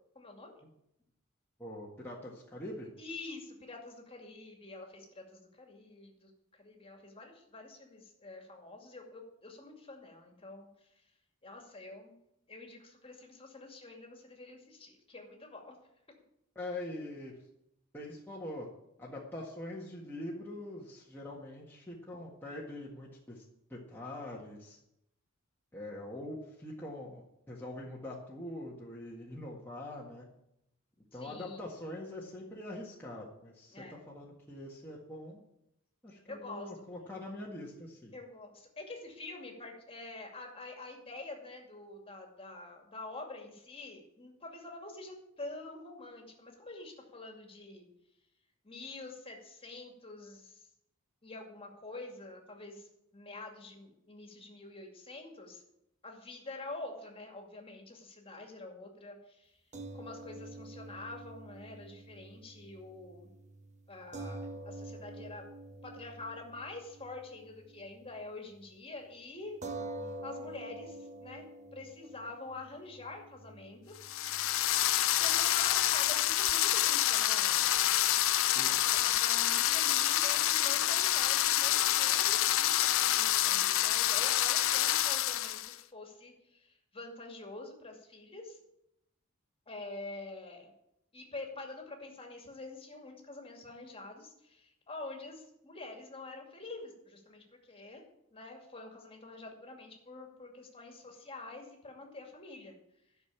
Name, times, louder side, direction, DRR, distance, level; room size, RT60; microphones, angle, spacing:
voice 1, 0.1-0.6 3.0-10.9 11.4-12.2 12.5-15.8 31.1-31.7 33.7-34.0 36.3-36.7 38.1-47.9 48.6-50.7 51.2-55.6 56.0-59.6 59.9-63.3 63.9-65.5 65.8-69.6 70.2-71.5 71.7-74.3 75.2-78.1 78.7-88.6 89.7-90.7 91.1-98.0 98.3-102.7, left 2 dB, 25° left, 2 dB, 2.4 m, -47 dB
voice 2, 1.6-2.9 16.5-17.3 17.9-18.7 19.0-23.4 23.7-24.8 25.7-30.2 31.1-35.4 36.0-38.1 78.4-78.8, left 1 dB, 10° left, -5 dB, 1.7 m, -43 dB
sound 1, 59.7-68.2 68.6-68.7 69.6-76.2, right 2 dB, 35° right, 1.1 m, -47 dB
sound 2, 74.0-85.7, left 13 dB, 65° left, 0.5 m, -27 dB
12.5 x 6.4 x 8.5 m, 0.81 s
head